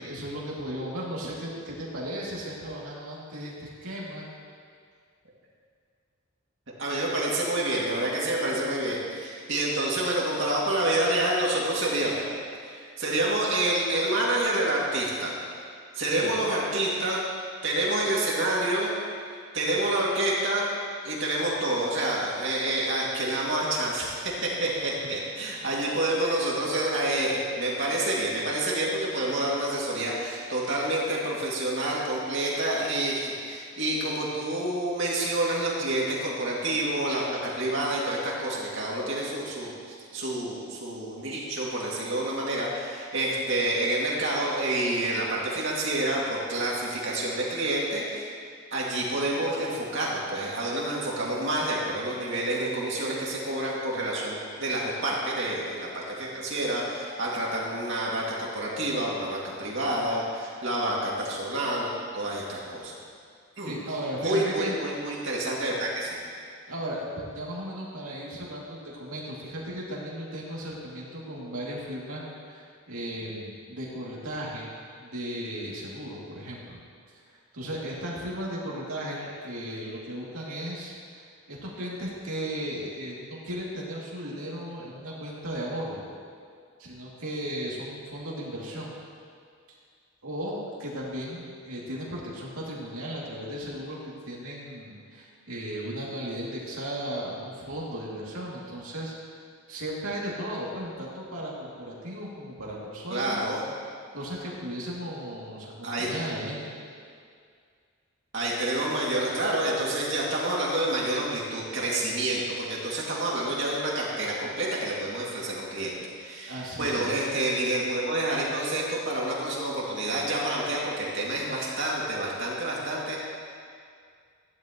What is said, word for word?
Eso es lo que pudimos ver. No sé qué, qué te parece, si has trabajado antes este esquema. A mí me parece muy bien, la verdad que sí me parece muy bien. Y entonces, bueno, comparado con la vida real, nosotros seríamos, seríamos el, el manager del artista. Seremos los artistas, tenemos el escenario, tenemos la orquesta y tenemos todo. O sea, eh, eh, que le damos la chance. Allí podemos nosotros ser, eh, me parece bien, me parece bien porque podemos dar una asesoría totalmente profesional, completa y, y como tú mencionas, los clientes corporativos, la plata privada y todas estas cosas, que cada uno tiene su, su, su, su nicho, por decirlo de una manera, este, en el mercado y en la parte financiera, por clasificación de clientes, allí podemos enfocar, pues, a dónde nos enfocamos más, de acuerdo a los niveles de comisiones que se cobran por relación de las dos partes, de, de la parte financiera, a tratar una banca corporativa, una banca privada, la banca personal, todas estas cosas. Sí, ahora, muy, muy, muy, muy interesante, de verdad que sí. Ahora, ya más o menos para ir cerrando el documento, fíjate que también yo tengo acercamiento con varias firmas eh, de corretaje de seguro, por ejemplo. Entonces, estas firmas de corretaje eh, lo que buscan es estos clientes que eh, no quieren tener su dinero en una cuenta de ahorro, sino que son fondos de inversión, o que también eh, tienen protección patrimonial a través de seguros que tienen eh, una anualidad indexada a un fondo de inversión. Entonces, siempre hay de todo, pues, tanto para corporativos como para personas. Claro. Entonces, que pudiésemos ahí, ahí tenemos mayor, claro, entonces ya estamos hablando de mayor amplitud, crecimiento, porque entonces estamos hablando ya de una cartera completa que le podemos ofrecer a los clientes. Así bueno, este, Miguel, podemos dejar entonces esto para una próxima oportunidad, ya para ampliar, porque el tema es bastante, bastante, bastante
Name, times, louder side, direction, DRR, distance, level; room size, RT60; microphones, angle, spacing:
voice 1, 0.0-4.3 16.2-16.3 63.6-64.8 66.7-74.7 75.0-76.8 77.5-80.9 81.5-86.0 86.8-88.9 90.2-94.0 94.3-99.1 99.7-103.4 104.1-106.6 116.5-117.3, equal, 85° right, -5 dB, 2.5 m, -36 dB
voice 2, 6.8-12.3 12.6-15.3 15.9-17.2 17.6-18.9 19.5-20.6 21.0-48.3 48.7-62.9 63.6-63.7 64.2-66.2 103.1-103.6 105.8-106.1 108.3-123.2, right 1 dB, 55° right, -4 dB, 2.3 m, -28 dB
15.5 x 10.5 x 3.0 m, 2.2 s
head